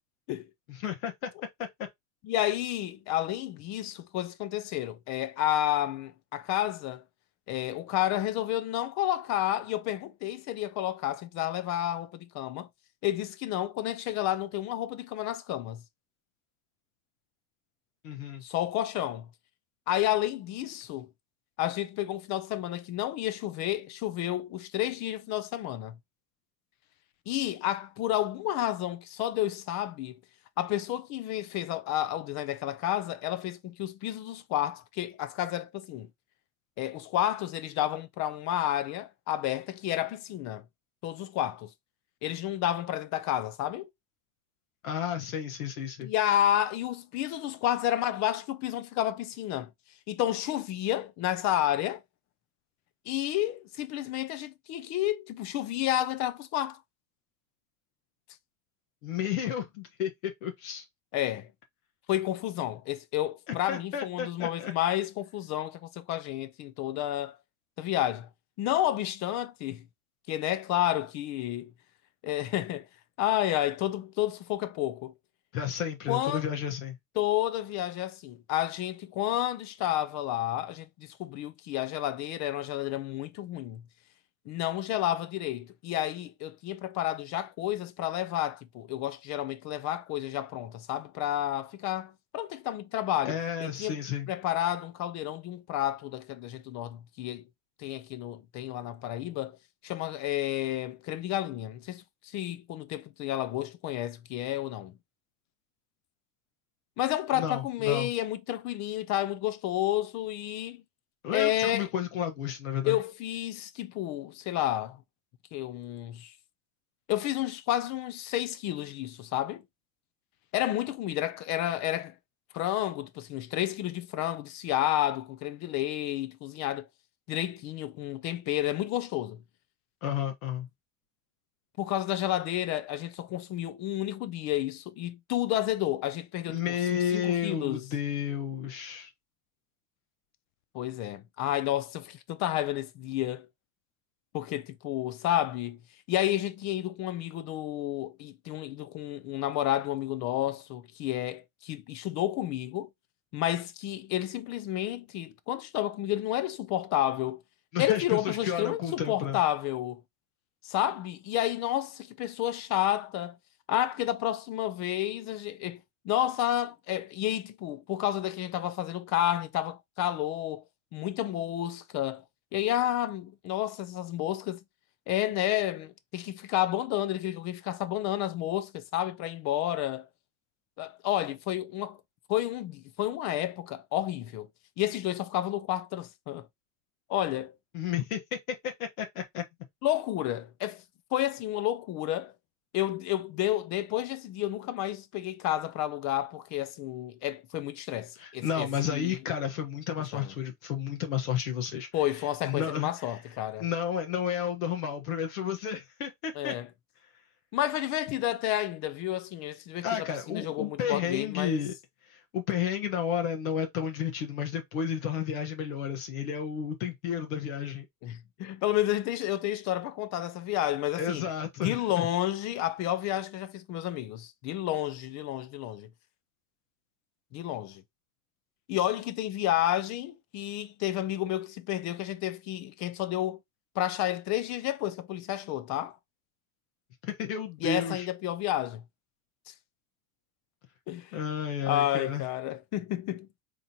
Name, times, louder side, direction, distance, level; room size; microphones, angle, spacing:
voice 1, 0.7-1.3 1.6-1.9 18.0-18.4 44.8-46.1 59.0-60.8 63.5-64.7 75.5-77.0 93.2-94.3 107.3-108.1 111.2-113.0 130.0-130.7 136.5-139.1 157.7-159.4 187.7-188.4 188.6-189.4 198.2-201.9 202.1-203.2 203.6-206.5 209.8-211.7 212.1-217.9 220.9-222.1 237.0-238.1 241.1-242.2, left 9 dB, 80° left, 1.1 m, -32 dB
voice 2, 2.2-7.0 7.5-12.7 13.0-15.8 18.4-19.3 19.9-21.1 21.6-26.0 27.3-30.2 30.6-36.1 36.8-40.6 41.0-41.7 42.2-43.9 46.0-49.7 50.1-52.0 53.1-56.8 61.1-61.5 62.1-67.4 67.8-68.3 68.6-69.8 70.3-71.7 72.2-72.9 73.2-75.1 76.1-76.4 77.2-83.8 84.5-94.0 94.3-97.4 97.8-99.6 99.8-102.0 102.3-104.9 107.0-110.8 111.3-111.9 112.8-115.0 115.5-116.3 117.1-119.6 120.5-122.1 122.5-126.9 127.3-129.4 131.8-136.6 136.9-137.8 140.7-143.5 144.3-145.8 146.1-152.9 153.3-157.4 157.8-160.0 160.6-163.4 163.7-165.8 166.0-170.6 170.9-172.2 172.5-174.6 175.1-180.1 180.8-182.0 182.3-184.5 184.8-186.5 187.1-187.5 189.8-190.8 191.1-192.3 192.7-199.2 200.1-200.3 201.9-203.6 206.4-206.7 207.5-211.6 218.0-221.2 221.6-225.9 227.3-227.8 228.7-233.4 233.8-236.0 237.6-238.8 239.5-239.6 240.9-241.1 241.6-243.3, left 13 dB, 45° left, 0.5 m, -30 dB
3.8 x 3.1 x 2.7 m
supercardioid pair, 120°, 41 cm